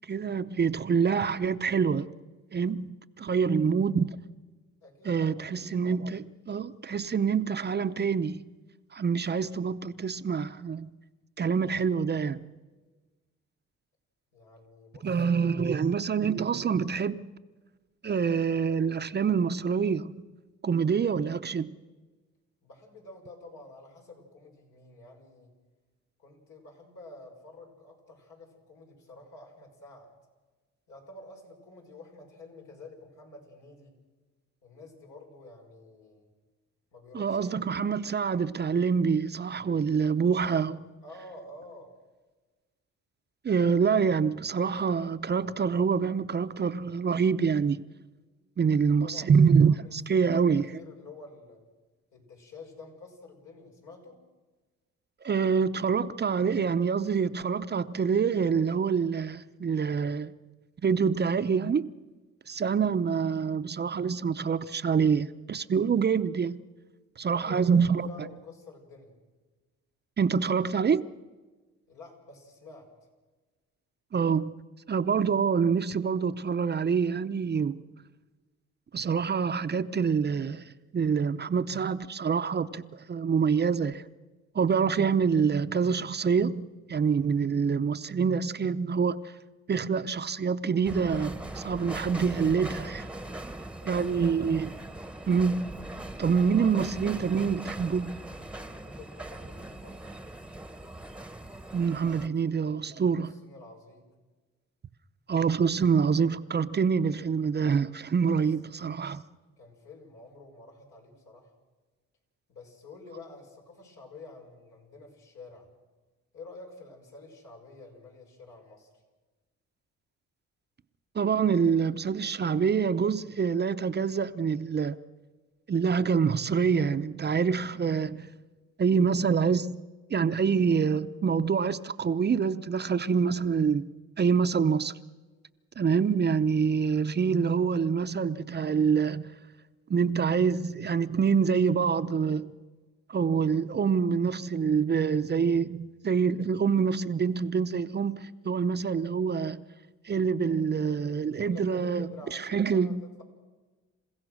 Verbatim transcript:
كده بيدخل لها حاجات حلوة، فاهم؟ تغير المود. آه تحس ان انت اه تحس ان انت في عالم تاني، مش عايز تبطل تسمع الكلام الحلو ده يعني. آه يعني مثلا انت اصلا بتحب آه الافلام المصرية كوميدية ولا اكشن؟ بحب ده وده طبعا على حسب الكوميدي مين يعني. كنت بحب اتفرج اكتر حاجة في الكوميدي بصراحة احمد سعد، يعتبر اصل الكوميدي، واحمد حلمي كذلك، ومحمد هنيدي. الناس دي برضو يعني ما اه بيروحش قصدك منهم. محمد سعد بتاع الليمبي صح والبوحة. اه اه. آه لا يعني بصراحة كاركتر، هو بيعمل كاركتر رهيب يعني، من طبعا الممثلين طبعا. الأذكياء الفيلم أوي. الاخير اللي هو ال- الدشاش ده مكسر الدنيا، سمعته؟ آه، اتفرجت عليه يعني، قصدي اتفرجت على التلي اللي هو ال- ال- الفيديو الدعائي يعني. بس أنا ما بصراحة لسه ما اتفرجتش عليه يعني. بس بيقولوا جامد يعني، لا بصراحة هو عايز الفيلم اتفرج فعلا عليه. مكسر الدنيا. أنت اتفرجت عليه؟ لا بس سمعت. اه. آه، برضه اه أنا نفسي برضه اتفرج عليه يعني. بصراحة حاجات ال- ال- محمد سعد بصراحة بتبقى مميزة يعني. هو بيعرف يعمل كذا شخصية يعني، من الممثلين الأذكياء إن هو بيخلق شخصيات جديدة صعب إن حد يقلدها يعني. يعني مم. طب مين الممثلين التانيين بتحبوه؟ مم، محمد هنيدي هو فول أسطورة. الصين العظيم. اه فلسطين الصين العظيم، فكرتني بالفيلم ده فيلم رهيب بصراحة. كان فيلم عمره ما راحت عليه بصراحة. بس قول لي بقى الثقافة الشعبية عن عندنا في الشارع، ايه رأيك في الأمثال الشعبية اللي مالية الشارع المصري؟ طبعا الأمثال الشعبية جزء لا يتجزأ من ال- اللهجة المصرية يعني. أنت عارف آه، أي مثل عايز يعني، أي موضوع عايز تقويه لازم تدخل فيه المثل، أي مثل مصري. تمام يعني. في اللي هو المثل بتاع ال- إن أنت عايز يعني اتنين زي بعض، أو الأم نفس ال- زي زي الأم نفس البنت، والبنت زي الأم. اللي هو المثل اللي هو قلب ال- بيقول لك اقلب القدرة، القدر على مش فاكر. الشمعة تطلع.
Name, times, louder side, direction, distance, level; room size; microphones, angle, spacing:
voice 1, 0.1-2.2 2.5-2.9 3.2-4.1 5.0-8.4 8.9-10.9 11.4-12.5 15.0-17.3 18.0-20.2 20.6-21.7 37.1-40.8 43.4-47.8 48.6-50.8 55.2-60.3 60.8-61.9 62.5-66.6 67.2-68.3 70.2-71.1 74.1-74.5 74.9-77.8 78.9-84.0 84.5-86.6 86.9-89.3 89.7-93.1 93.9-94.7 95.3-95.7 96.2-98.2 101.7-103.3 105.3-109.2 121.1-125.0 125.7-128.3 128.8-129.8 130.1-133.9 134.2-134.9 135.8-139.3 139.9-142.5 143.1-149.6 150.0-153.0, right 6 dB, 35° right, 0.7 m, -26 dB
voice 2, 4.8-5.5 14.3-15.1 22.6-25.5 26.2-30.1 30.9-34.0 34.6-36.3 36.9-37.6 41.0-42.0 49.0-49.3 49.6-51.6 52.1-54.2 67.3-69.1 71.9-72.9 93.8-94.5 98.6-100.1 102.0-104.1 108.1-108.5 109.6-111.5 112.5-115.7 116.3-118.9 151.3-153.2, left 3 dB, 75° left, 6.1 m, -49 dB
sound 1, 90.9-102.3, right 1 dB, 5° right, 1.1 m, -40 dB
28.0 x 15.5 x 6.4 m
cardioid pair, 90°, 30 cm